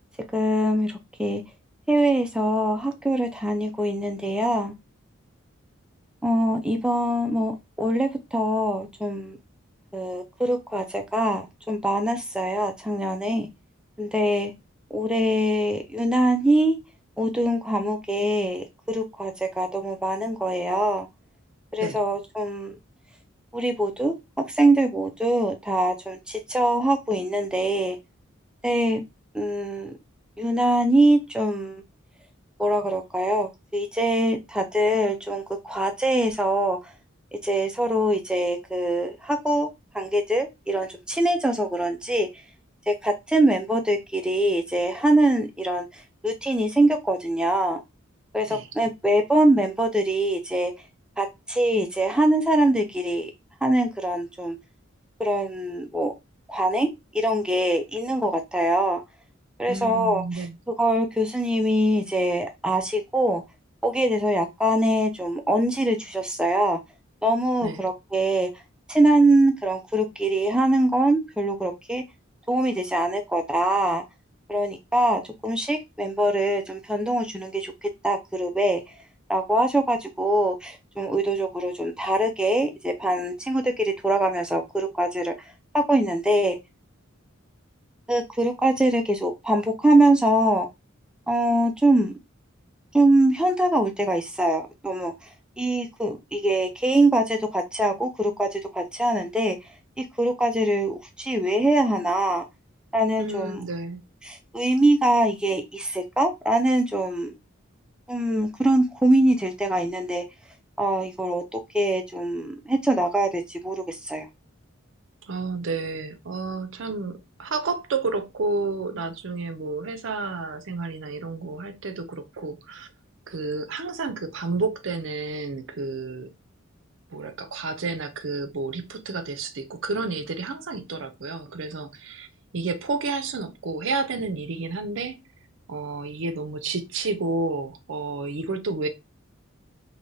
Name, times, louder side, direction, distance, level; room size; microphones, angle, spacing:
voice 1, 0.3-1.4 1.9-4.7 6.2-9.4 9.9-13.5 14.0-14.5 14.9-16.8 17.2-21.1 21.7-22.7 23.5-24.1 24.5-28.0 28.6-29.0 29.3-29.9 30.4-31.8 32.6-36.8 37.4-39.7 39.9-42.3 42.9-45.9 46.2-47.8 48.3-50.7 51.2-53.3 53.6-54.5 55.2-56.1 56.5-56.9 57.1-59.0 59.6-60.2 60.8-63.4 63.8-66.8 67.2-68.5 68.9-72.0 72.5-74.0 74.5-77.7 78.0-78.8 79.3-85.3 85.7-86.6 88.1-90.7 91.3-92.1 92.9-95.1 95.6-99.6 100.2-102.4 102.9-103.6 104.2-107.3 108.1-110.2 110.8-114.3, right 1 dB, 5° right, 0.4 m, -23 dB
voice 2, 59.7-60.6 67.6-67.8 103.2-104.0 115.3-122.9 123.3-126.3 127.1-132.3 132.5-135.2 135.7-138.9, right 3 dB, 65° right, 0.5 m, -30 dB
3.3 x 2.7 x 2.6 m
head